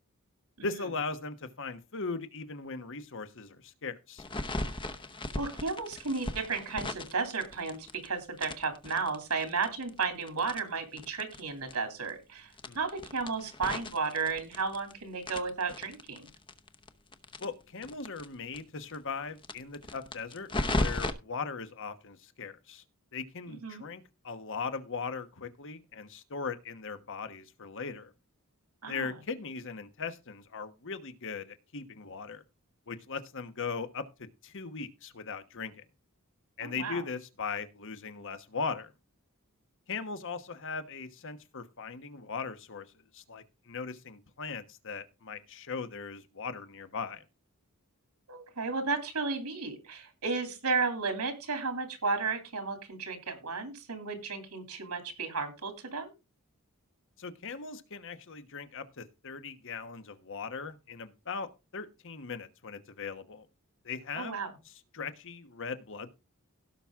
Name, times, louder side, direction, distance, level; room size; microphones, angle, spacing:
voice 1, 0.6-4.2 12.6-12.8 17.4-22.8 23.1-28.1 28.9-32.4 32.9-35.8 36.6-38.9 39.9-42.9 43.1-47.2 57.2-63.5 63.8-64.4 64.9-66.1, left 4 dB, 60° left, 1.2 m, -39 dB
sound 1, 4.2-8.1 8.4-11.4 11.7-11.8 12.0-12.1 12.5-14.9 15.2-18.3 18.5-18.6 18.9-19.0 19.4-21.1, left 2 dB, 20° left, 0.9 m, -36 dB
voice 2, 5.4-16.3 23.5-23.9 28.8-29.1 36.6-37.0 48.3-56.1 64.2-64.5, right 4 dB, 90° right, 2.8 m, -33 dB
17.0 x 5.9 x 3.6 m
head